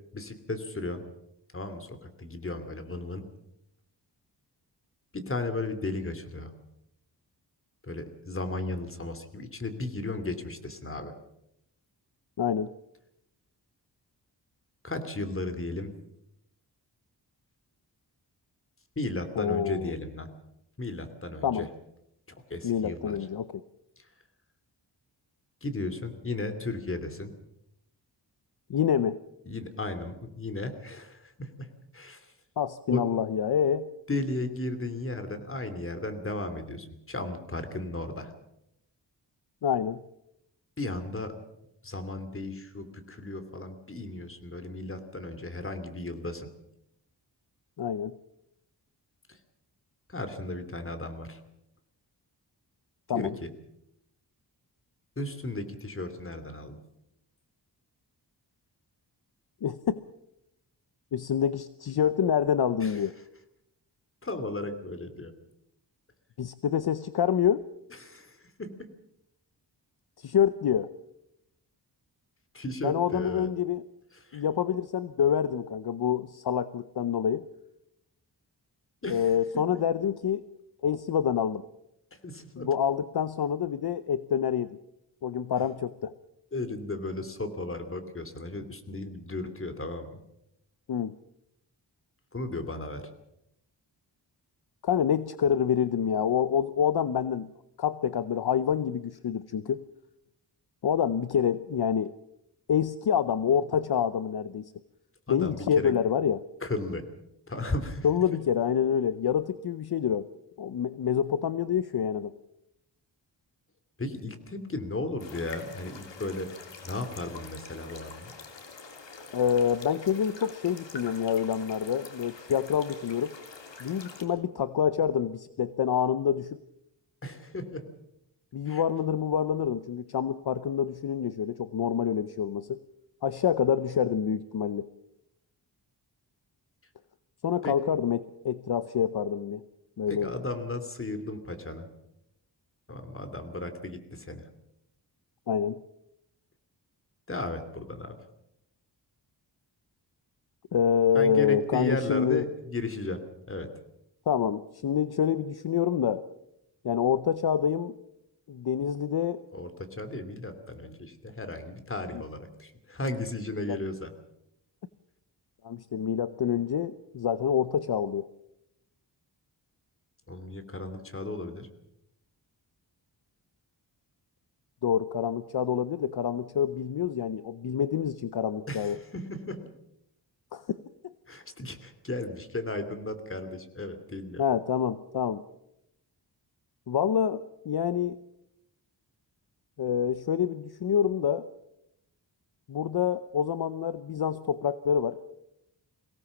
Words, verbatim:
Bisiklet sürüyorsun. Tamam mı? Sokakta gidiyorsun böyle vın vın. Bir tane böyle bir delik açılıyor. Böyle zaman yanılsaması gibi. İçine bir giriyorsun geçmiştesin abi. Aynen. Kaç yılları diyelim? Milattan önce Oo, diyelim lan. Milattan önce. tamam. Çok eski Milattan yıllar. önce. Okey. Gidiyorsun yine Türkiye'desin. Yine mi? Yine aynen yine o Hasbinallah ya. E, deliğe girdiğin yerden aynı yerden devam ediyorsun. Çamlık Parkı'nın orada. aynen. Bir anda zaman değişiyor, bükülüyor falan. Bir iniyorsun böyle milattan önce herhangi bir yıldasın. Aynen. Karşında bir tane adam var. Diyor Tamam. ki üstündeki tişörtü nereden aldın? Üstündeki tişörtü nereden aldın diyor. Tam olarak böyle diyor. Bisiklete ses çıkarmıyor. Tişört diyor. Ben o Tişört diyor adamı evet. önce bir yapabilirsem döverdim kanka bu salaklıktan dolayı. Ee, sonra derdim ki Elsiva'dan aldım. Bu aldıktan sonra da bir de et döner yedim. O gün param çoktu. Elinde böyle sopa var bakıyor sana. Şöyle üstünde bir dürtüyor tamam mı? Hı. Bunu diyor bana ver. Kanka net çıkarır verirdim ya. O, o, o adam benden kat be kat böyle hayvan gibi güçlüdür çünkü. O adam bir kere yani eski adam, orta çağ adamı neredeyse. Beni Adam bir ikiye böler kere var ya. kıllı. Tamam mı? Kıllı bir kere aynen öyle. Yaratık gibi bir şeydir o. O Me- Mezopotamya'da yaşıyor yani adam. Peki ilk tepkin ne olurdu ya? Hani ilk böyle ne yapardın mesela o anda? Ee, ben kendimi çok şey düşünüyorum ya öyle anlarda. Böyle tiyatral düşünüyorum. Büyük ihtimal bir takla açardım bisikletten anında düşüp bir yuvarlanır yuvarlanırdım. Çünkü Çamlık Parkı'nda düşününce şöyle çok normal öyle bir şey olması. Aşağı kadar düşerdim büyük ihtimalle. Sonra Peki, kalkardım et, etraf şey yapardım bir. peki Böyle adamdan sıyırdın paçanı. Tamam mı? Adam bıraktı gitti seni. aynen. Devam et buradan abi. Ben Ee, gerektiği kanka şimdi yerlerde girişeceğim. Evet. tamam. Şimdi şöyle bir düşünüyorum da yani orta çağdayım. Denizli'de Orta Çağ değil milattan önce işte herhangi bir tarih olarak düşün. Hangisi içine ya, geliyorsa. tamam işte milattan önce zaten orta çağ oluyor. Oğlum niye karanlık çağda olabilir? Doğru karanlık çağda olabilir de karanlık çağı bilmiyoruz yani. O bilmediğimiz için karanlık çağı. İşte gelmişken aydınlat kardeşim. Evet dinliyorum. Ha tamam tamam. Valla yani e, şöyle bir düşünüyorum da burada o zamanlar Bizans toprakları var.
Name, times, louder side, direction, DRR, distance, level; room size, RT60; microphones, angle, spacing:
voice 1, 0.1-1.0 1.5-3.2 5.1-6.5 7.8-11.1 14.8-15.9 19.0-20.3 20.8-21.7 22.5-23.2 24.0-24.1 25.6-27.3 29.5-32.3 32.9-33.0 34.1-38.3 40.8-41.3 41.8-46.5 49.3-49.4 50.1-51.4 53.1-53.5 55.2-56.8 62.8-63.0 64.2-65.3 68.0-68.9 72.5-73.5 74.1-74.4 79.0-79.6 82.1-82.7 86.5-90.2 92.3-93.1 105.3-105.9 106.6-107.1 107.5-108.1 114.0-116.5 116.8-118.3 127.2-127.9 128.7-128.8 137.6-137.8 140.1-141.9 142.9-144.5 147.3-148.2 151.1-153.2 153.5-153.7 159.5-164.1 170.3-171.7 178.7-179.6 181.3-184.4, left 2 dB, 30° left, 9 dB, 2.7 m, -35 dB
voice 2, 12.4-12.7 19.4-19.9 21.4-21.7 22.6-23.6 28.7-29.2 32.6-33.9 39.6-40.0 47.8-48.1 53.1-53.3 59.6-60.0 61.1-63.1 66.4-67.6 70.2-70.9 72.8-73.8 74.3-77.4 79.0-80.4 80.8-81.6 82.6-84.8 85.2-86.1 90.9-91.1 94.8-97.5 97.8-99.8 100.8-102.1 102.7-104.7 105.3-106.4 108.0-110.3 110.6-112.3 119.3-123.3 123.8-126.6 128.5-132.8 133.2-134.9 137.4-139.6 140.0-140.3 145.5-145.8 150.7-152.4 154.3-156.2 156.8-157.9 158.5-159.4 163.7-163.8 165.6-168.3 174.8-179.0 180.5-180.8 184.4-185.4 186.9-188.2 189.8-191.5 192.7-195.2, left 8 dB, 60° left, 13 dB, 0.8 m, -27 dB
sound 1, 115.2-124.2, left 4 dB, 85° left, 3.3 m, -46 dB
23.0 x 18.0 x 7.2 m, 0.81 s
wide cardioid pair, 125°, 43 cm